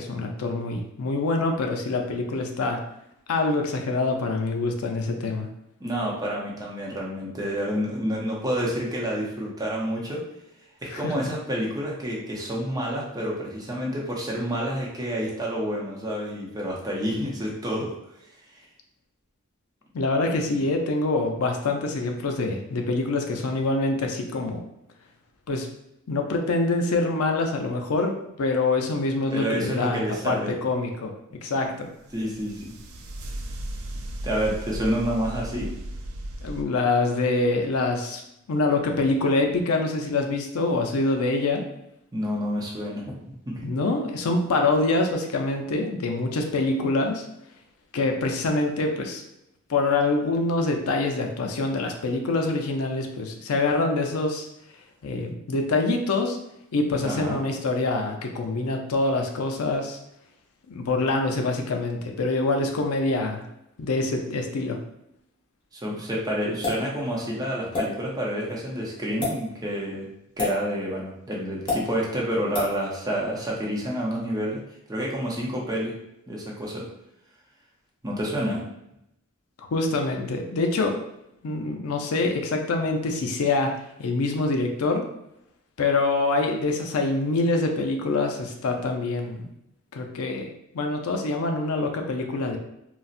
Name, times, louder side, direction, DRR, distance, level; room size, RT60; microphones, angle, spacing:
voice 1, 0.0-2.8 3.3-5.5 10.9-11.1 19.9-24.6 25.5-25.7 26.1-31.1 31.4-31.9 36.4-38.2 38.5-41.6 43.6-47.3 47.9-49.2 49.7-54.5 55.0-56.4 56.7-60.0 60.7-63.4 63.8-64.8 79.6-81.0 81.4-83.7 84.0-85.0 85.8-89.5 89.9-92.6, left 3 dB, 90° left, 4 dB, 0.5 m, -25 dB
voice 2, 5.8-10.2 11.0-17.9 20.5-20.6 29.3-30.5 32.1-32.7 34.2-35.7 42.1-43.7 57.0-57.4 65.7-70.1 70.4-74.6 74.9-75.9 76.3-76.8 78.0-78.6, equal, 15° right, -3 dB, 0.6 m, -29 dB
sound 1, 32.1-36.6, right 1 dB, 80° right, 0.4 m, -35 dB
sound 2, 66.6-66.9 67.7-67.9 69.1-69.3 70.4-70.6 71.7-71.8 72.5-72.7, left 3 dB, 25° left, 1.2 m, -26 dB
3.9 x 2.0 x 2.5 m, 0.82 s
head